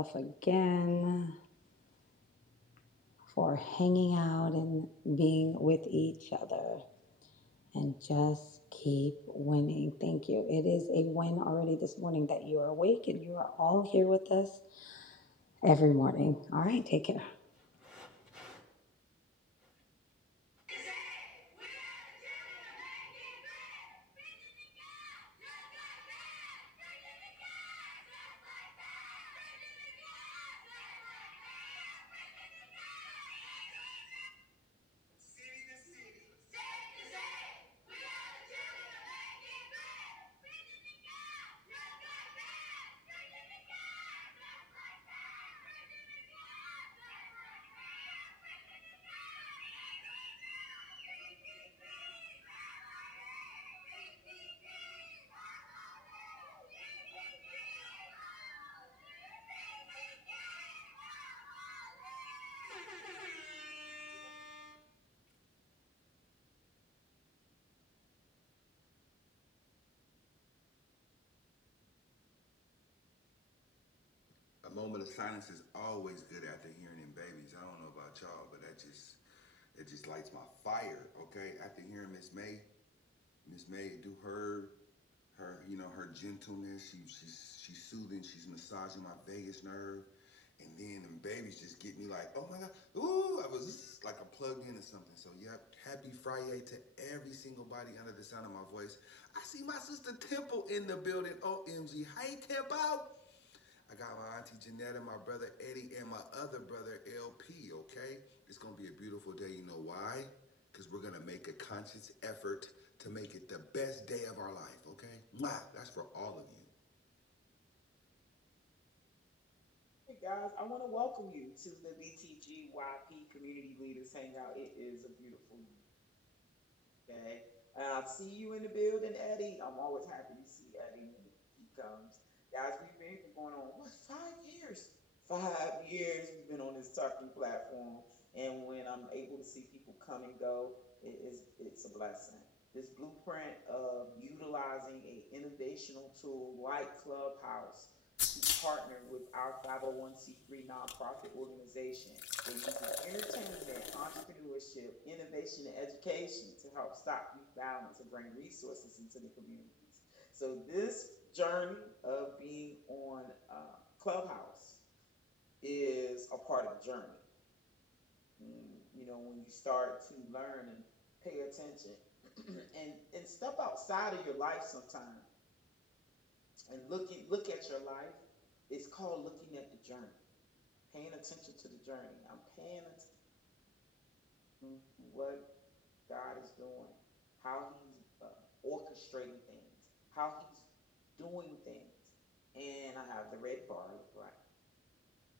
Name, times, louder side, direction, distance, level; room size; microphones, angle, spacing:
voice 1, 0.0-1.4 3.4-6.8 7.7-15.2 15.6-17.3, left 3 dB, 45° left, 0.4 m, -31 dB
voice 2, 17.6-18.6 19.6-19.7 20.7-34.3 35.1-65.0, left 1 dB, 5° right, 4.6 m, -50 dB
voice 3, 74.6-82.6 83.4-84.7 85.3-108.2 108.5-110.3 110.7-116.7, left 3 dB, 65° left, 1.2 m, -45 dB
voice 4, 120.1-125.7 127.1-127.4 127.7-131.3 131.6-132.1 132.5-134.9 135.3-138.0 138.3-139.6 140.0-140.7 141.0-142.4 142.7-147.9 148.3-152.2 152.5-161.1 161.3-164.8 165.6-167.2 168.4-170.8 171.2-172.0 172.4-175.2 176.7-178.1 178.7-180.1 180.9-182.9 184.6-185.4 186.1-186.9 187.4-188.3 188.6-189.7 190.1-190.6 191.2-191.9 192.5-194.3, left 2 dB, 30° left, 1.2 m, -44 dB
sound 1, 148.2-148.8 149.6-149.7 150.9-151.0 151.2-151.3 152.1-154.2, left 8 dB, 85° left, 1.0 m, -39 dB
29.0 x 11.5 x 3.5 m
head